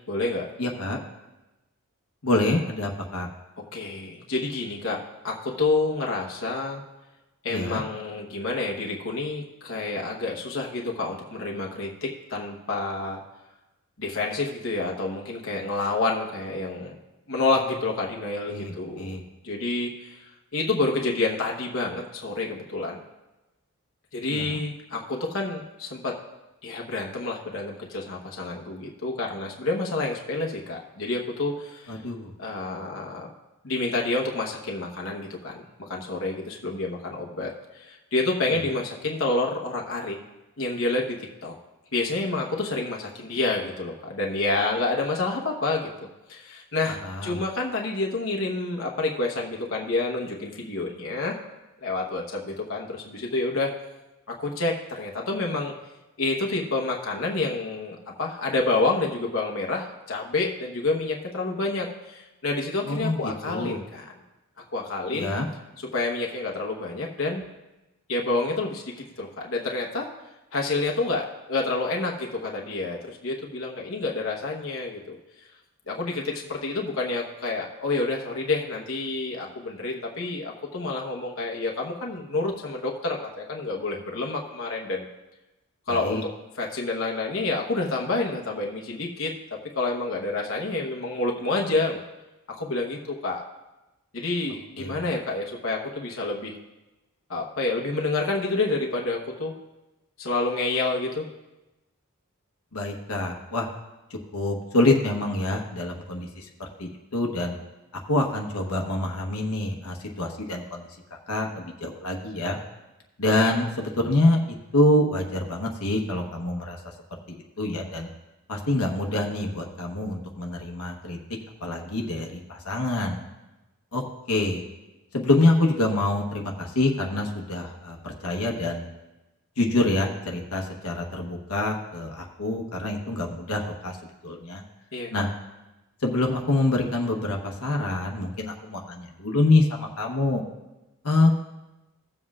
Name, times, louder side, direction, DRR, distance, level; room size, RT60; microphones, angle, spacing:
voice 1, 0.1-0.5 3.7-6.8 7.4-13.2 14.0-17.0 17.3-19.1 19.4-23.0 24.1-26.1 26.6-32.0 32.4-33.3 33.6-40.2 40.6-41.5 41.9-45.9 46.3-51.4 51.8-53.7 54.4-55.7 56.2-64.1 64.7-65.4 65.8-67.4 68.1-68.8 69.2-70.1 70.5-75.2 75.9-85.1 85.9-86.3 86.5-89.3 89.8-92.0 92.5-93.4 94.1-96.5 97.3-99.5 100.2-101.3 134.9-135.3, left 3 dB, 65° left, -1 dB, 1.1 m, -28 dB
voice 2, 0.6-1.0 2.2-3.3 7.5-7.8 18.5-19.2 24.3-24.6 31.9-32.3 38.5-38.6 46.9-47.4 62.8-63.8 65.1-65.5 85.9-86.2 94.8-95.0 102.7-103.7 104.1-106.5 106.8-107.6 108.1-110.8 111.3-112.6 113.2-116.8 117.3-118.1 118.5-121.2 121.6-123.2 123.9-124.0 124.3-124.6 125.1-128.9 129.6-134.0 134.2-134.6 135.1-135.3 136.0-140.4 141.0-141.3, left 2 dB, 85° left, 1 dB, 1.1 m, -26 dB
17.5 x 7.5 x 2.4 m, 1.0 s
head